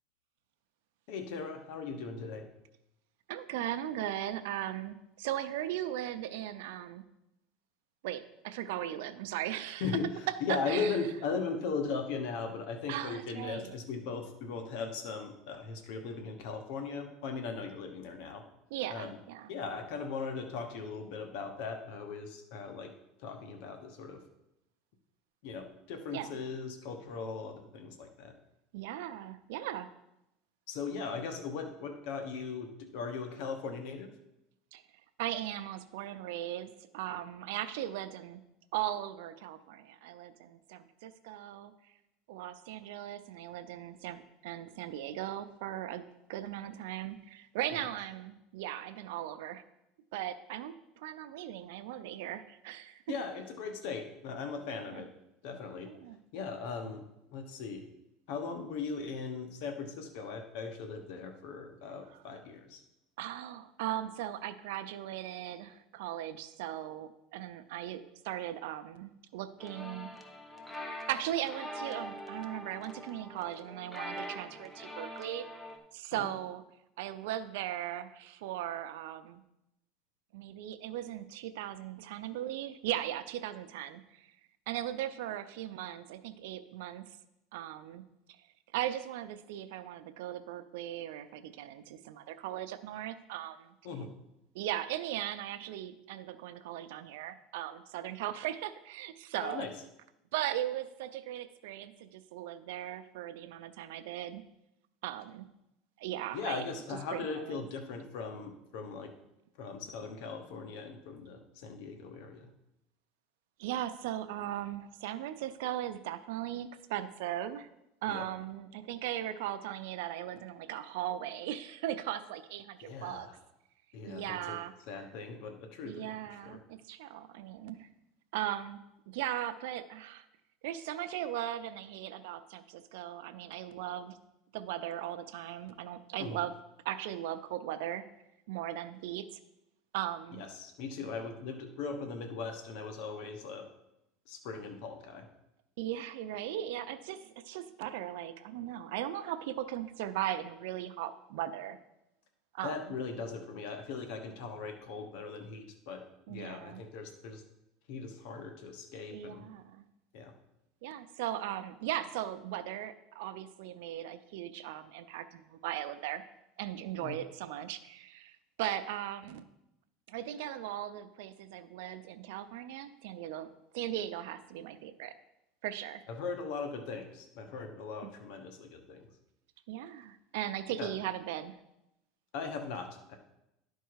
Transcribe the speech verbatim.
Hey Tara, how are you doing today? I'm good, I'm good. Um, so I heard you live in um wait, I forgot where you live. I'm sorry. Yeah, I live in I live in Philadelphia now, but I think Oh, what you've that's been missed right. is we both we both have some uh, history of living in California. Well, I mean, I know you're living there now. Yeah, Um, yeah. yeah, I kind of wanted to talk to you a little bit about that. I always uh, like talking about the sort of you know Yeah. differences, cultural, other things like that. Yeah. Yeah. So yeah, I guess what what got you? Are you a California native? I am. I was born and raised. Um, I actually lived in all over California. I lived in San Francisco, Los Angeles, and I lived in San in San Diego for a good amount of time. Right now Nice. I'm yeah, I've been all over. But I don't plan on leaving. I love it here. Yeah, it's a great state. I'm a fan of Yeah. it, definitely. Yeah. Yeah, um, let's see. How long were you in San Francisco? I, I actually lived there for about five years. Oh, um, so I graduated college, so and then I started um looking. Actually, I went to um, I don't remember. I went to community college, and then I wanted to transfer to Berkeley. Oh, So I lived there for um maybe it was in two thousand ten, I believe. Yeah, yeah, two thousand ten. And I lived there for a few months. I think eight months. Um, I just wanted to see if I wanted to go to Berkeley or if I could get into some other college up north. Um, mhm. yeah, in the end, I actually ended up going to college down here, um, Southern California. Oh, So, nice. but it was such a great experience to just live there for the amount of time I did. Um, yeah, Yeah, I I guess uh, those how great did it feel memories. different from from like from Southern California and from the San Diego area? Yeah, so um, San Francisco is definitely expensive. Yep. Um, I think I recall telling you that I lived in like a hallway. It cost like eight hundred Yeah. bucks. Yeah, that's a Yeah, sad thing, but a true thing for yeah, sure. it's true. I mean, um, yeah, but uh, there's so much I love and I hate about San Francisco. I mean, I love the weather all the time. I don't, I Mhm. love, actually love cold weather more than heat. Um, Yes, me too. I w- lived grew up in the Midwest and I was always a spring and fall guy. Yeah, right? Yeah, it's just it's just better. Like, I don't know. I don't know how people can survive in really hot weather. That Um, really does it for me. I feel like I can tolerate cold better than heat, but yeah, I yeah. think there's there's heat is harder to escape and Yeah. yeah. Yeah. So, um, yeah, so weather obviously made a huge um impact on why I lived there and enjoyed Mhm. it so much. But um I think out of all the places I've lived in California, San Diego, San Diego has to be my favorite, for sure. I've heard a lot of good things. I've heard a lot of tremendously good things. Yeah. And I take it Yeah, you haven't been. I have not.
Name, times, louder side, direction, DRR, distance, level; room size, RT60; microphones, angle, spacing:
voice 1, 1.1-2.5 9.8-10.1 10.4-18.4 18.9-19.2 19.5-22.9 23.2-24.2 25.4-28.3 30.7-34.1 53.1-55.1 55.4-55.9 56.3-57.9 58.3-62.8 76.1-76.3 93.8-94.1 99.4-99.7 106.3-109.1 109.6-112.5 118.1-118.3 122.8-123.4 123.9-124.6 124.9-126.6 136.2-136.4 140.4-143.6 144.3-145.3 152.6-156.0 156.3-157.4 157.9-159.5 160.1-160.3 167.0-167.2 176.1-179.1 180.8-180.9 182.3-183.2, left 5 dB, 70° left, 6 dB, 1.1 m, -39 dB
voice 2, 3.3-7.0 8.0-9.9 10.3-11.0 12.9-13.7 18.7-19.5 26.1-26.3 28.7-29.9 34.7-34.8 35.2-38.4 38.7-41.7 42.3-46.0 46.3-49.6 50.1-53.0 54.6-55.0 55.9-56.2 63.2-70.1 71.1-75.5 75.9-76.6 77.0-79.4 80.3-84.3 84.7-87.0 87.5-88.0 88.7-93.7 94.5-99.7 100.3-104.4 105.0-105.5 106.0-106.7 107.1-107.7 113.6-117.7 118.0-123.3 124.1-124.7 125.8-127.9 128.3-128.8 129.1-130.3 130.6-134.2 134.5-136.5 136.8-138.0 138.5-139.3 139.9-140.4 145.8-151.8 152.5-152.9 156.3-156.8 159.1-159.9 160.8-166.2 166.6-169.4 170.1-173.5 173.7-175.1 175.6-176.0 178.0-178.1 179.7-181.5, right 12 dB, 85° right, 11 dB, 0.6 m, -38 dB
Addison's Prayer, 69.6-75.8, equal, 5° left, 0.9 m, -43 dB
11.0 x 4.5 x 4.7 m, 0.86 s
supercardioid pair, 125°, 0 cm